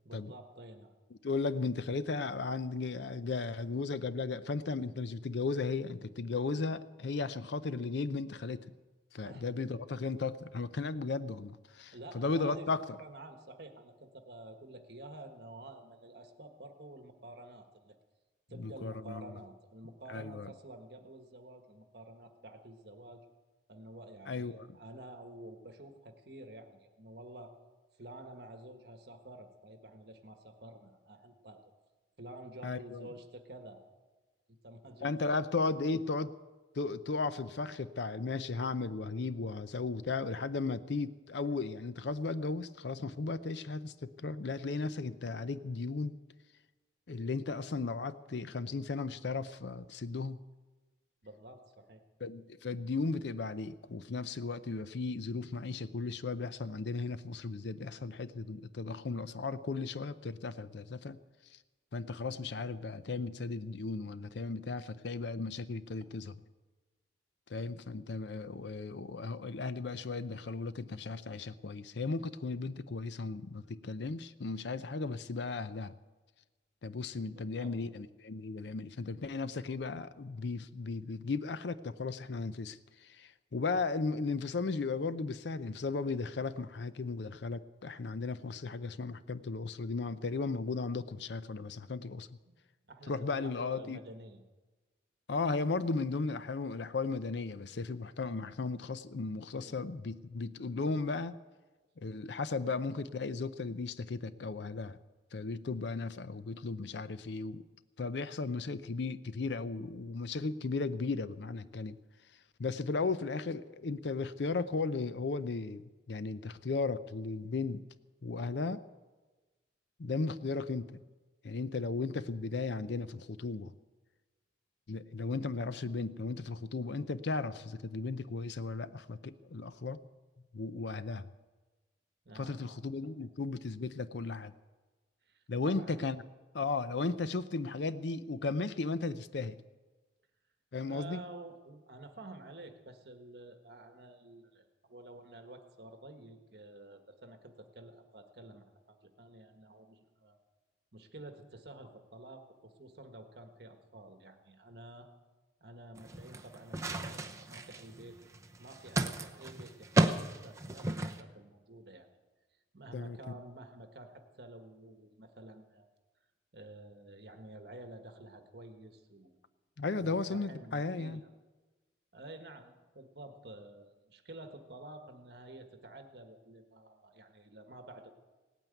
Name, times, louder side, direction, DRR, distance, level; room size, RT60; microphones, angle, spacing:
voice 1, 0.0-0.9 9.2-9.4 11.9-12.7 13.0-18.0 18.5-23.2 23.7-27.5 28.0-31.6 32.2-33.8 34.5-35.3 51.2-52.0 77.3-77.8 92.5-92.6 92.9-94.4 99.6-99.8 102.7-102.8 132.2-133.1 135.3-136.1 140.9-150.4 150.9-155.1 155.6-158.2 158.6-162.1 162.7-165.9 166.5-169.3 169.9-171.3 172.1-178.2, right 1 dB, 60° right, 7 dB, 1.4 m, -50 dB
voice 2, 1.2-8.6 9.1-12.8 18.6-19.2 20.1-20.5 24.3-24.7 32.6-33.1 35.0-36.3 36.7-46.2 47.1-50.4 52.2-61.2 61.9-66.3 67.5-75.9 76.8-92.3 93.1-94.0 95.3-101.3 102.0-105.0 105.3-107.6 108.0-112.0 112.6-117.8 118.2-118.8 120.0-121.0 121.4-123.7 124.9-130.0 130.5-131.3 132.3-134.5 135.5-136.2 136.5-139.6 140.7-141.2 162.9-163.2 169.8-171.2, left 3 dB, 70° left, 14 dB, 0.5 m, -35 dB
sound 1, 156.0-161.2, right 1 dB, 15° right, 0.7 m, -34 dB
17.5 x 9.1 x 9.1 m, 1.2 s
head